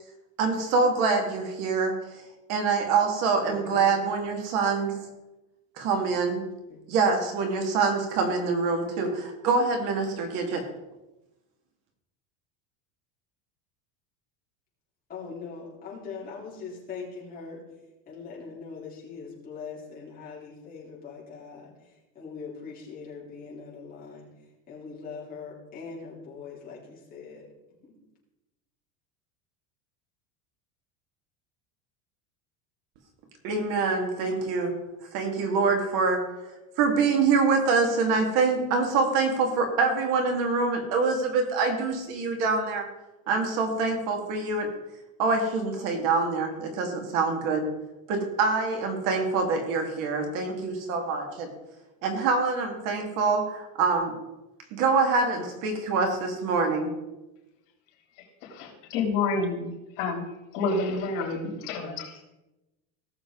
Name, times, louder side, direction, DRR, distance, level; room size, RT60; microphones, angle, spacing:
voice 1, 0.4-2.0 2.5-5.0 5.8-6.4 6.9-10.6 33.4-34.8 35.1-36.2 36.8-42.9 43.3-44.7 45.2-47.7 48.1-51.5 52.0-54.1 54.7-56.9, right 4 dB, 55° right, 4 dB, 2.4 m, -25 dB
voice 2, 3.4-3.9 6.7-6.9 15.1-17.6 18.1-24.3 24.7-27.5 27.8-27.9, left 5 dB, 20° left, -5 dB, 3.9 m, -41 dB
voice 3, 58.4-60.2 60.5-62.1, left 3 dB, 75° left, 1 dB, 3.5 m, -29 dB
18.0 x 7.0 x 4.0 m, 1.0 s
cardioid pair, 170°, 38 cm